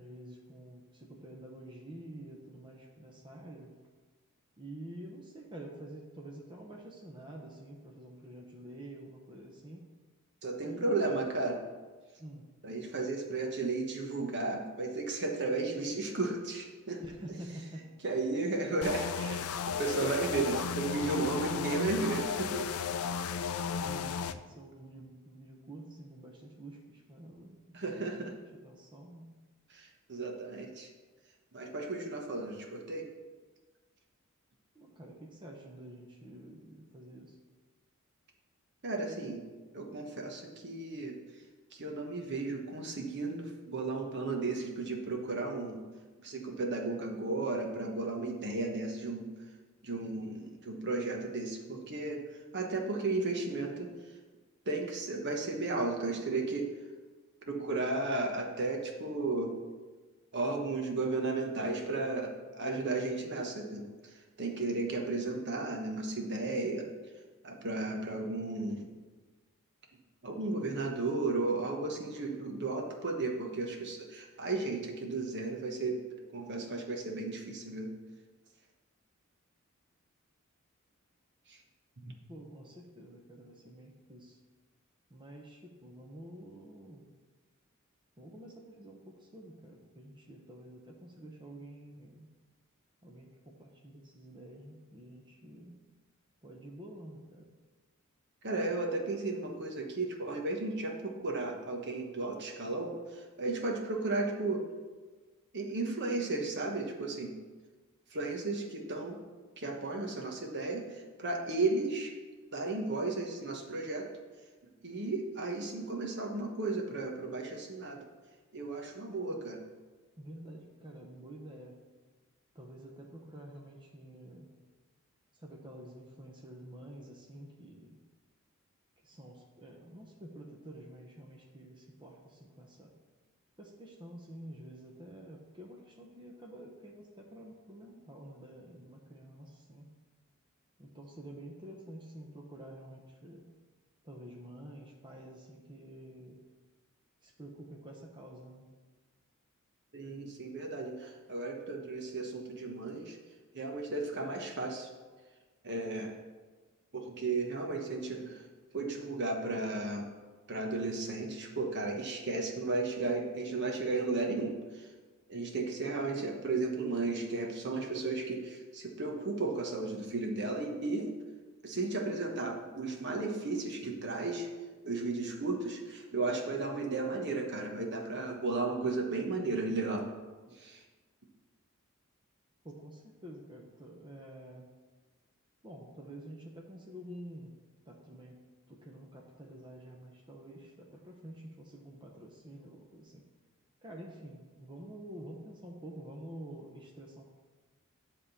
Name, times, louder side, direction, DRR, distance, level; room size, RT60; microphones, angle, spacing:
voice 1, 0.0-3.7 4.6-9.9 10.6-11.3 12.2-12.5 17.0-17.9 23.7-28.3 28.6-29.3 34.7-37.4 82.0-84.4 85.1-87.1 88.2-92.3 93.0-95.9 96.4-97.5 119.1-119.4 120.2-121.8 122.5-124.5 125.3-128.0 129.0-133.0 133.6-139.9 140.8-143.5 144.0-146.4 147.2-148.7 182.6-184.7 185.6-187.6 187.9-188.4 188.7-193.2 193.8-197.2, right 1 dB, 20° right, 0 dB, 0.9 m, -49 dB
voice 2, 10.4-11.6 12.6-17.0 18.0-22.7 23.8-23.9 27.7-28.3 29.7-30.9 31.5-33.1 38.8-39.4 39.7-41.2 41.7-45.8 46.2-49.3 49.8-52.2 52.5-53.9 54.6-56.7 57.5-59.6 60.3-66.9 67.4-69.0 70.2-76.0 76.3-77.9 81.5-81.6 82.0-82.1 98.4-104.7 105.5-107.3 108.1-109.2 109.6-112.1 112.5-114.1 114.8-118.0 118.5-119.6 149.9-153.2 153.5-154.9 155.6-156.2 156.9-158.4 158.7-160.1 160.5-164.9 165.3-171.1 171.6-174.5 174.8-180.0 180.5-180.8, right 3 dB, 55° right, 2 dB, 1.2 m, -34 dB
sound 1, 18.8-24.3, left 6 dB, 80° left, 0.4 m, -34 dB
10.5 x 3.7 x 6.9 m, 1.3 s
head